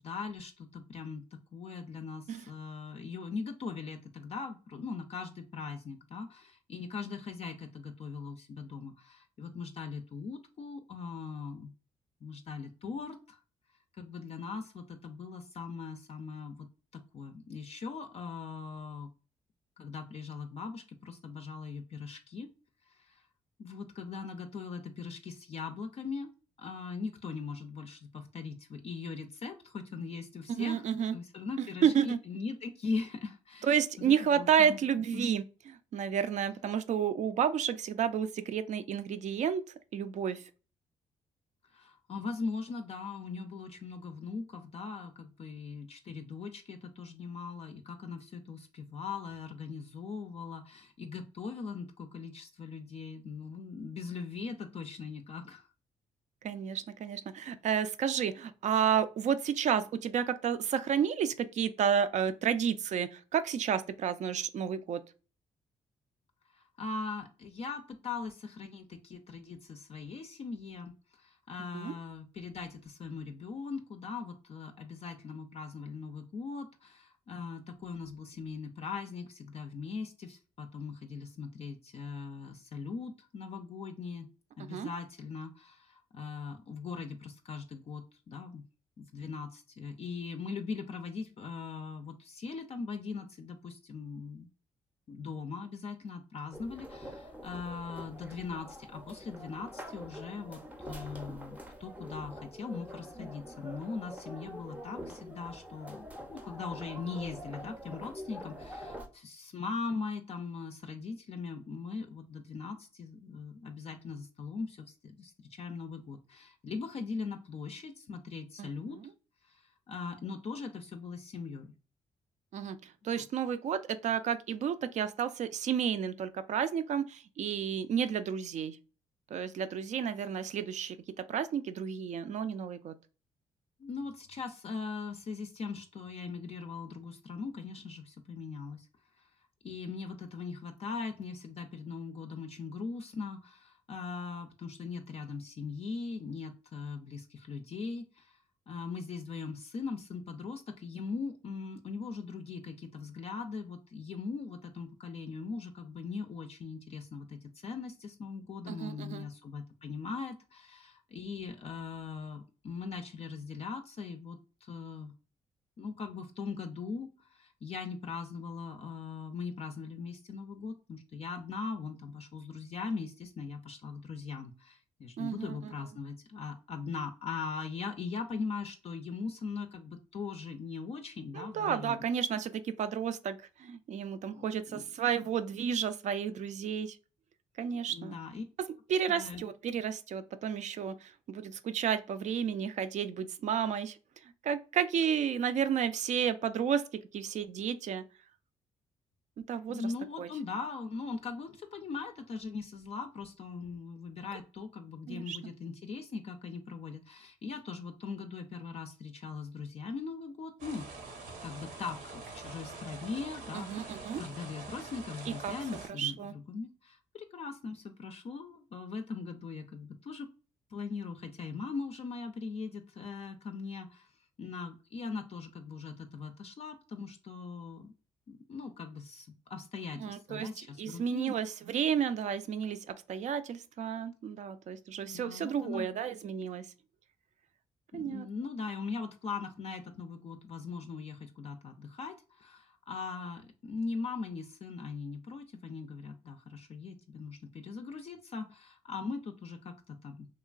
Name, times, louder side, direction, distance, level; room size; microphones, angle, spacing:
voice 1, 0.0-11.7 12.2-13.4 14.0-16.7 16.9-19.1 19.8-22.5 22.9-23.3 23.6-26.3 26.6-30.9 31.1-34.8 35.1-35.3 41.6-55.7 66.5-84.3 84.6-88.6 89.0-94.5 95.1-119.0 119.4-121.7 123.1-123.2 133.8-138.9 139.2-139.3 139.6-165.1 165.8-182.0 184.3-184.8 187.9-188.4 189.1-189.4 199.7-210.9 211.4-220.3 220.7-227.9 228.3-231.3 235.1-236.0 237.9-250.3, left 5 dB, 45° left, 0.4 m, -40 dB
voice 2, 30.5-31.1 31.8-32.2 33.6-39.6 39.9-40.4 56.4-65.0 71.7-71.9 84.6-84.9 118.6-119.0 122.5-122.8 123.0-128.8 129.3-131.0 131.3-132.9 158.7-159.3 175.2-175.6 181.3-187.0 187.6-188.1 188.9-194.0 194.4-196.8 197.1-198.0 199.5-199.8 200.2-200.3 205.1-205.4 213.5-214.2 215.4-215.5 216.0-216.3 230.0-230.5 230.8-236.6 237.9-238.3, right 8 dB, 55° right, 0.4 m, -31 dB
sound 1, 96.5-109.1, equal, 10° right, 0.5 m, -46 dB
sound 2, 210.6-215.9, right 3 dB, 75° right, 0.7 m, -45 dB
2.9 x 2.2 x 2.4 m
supercardioid pair, 55°, 14 cm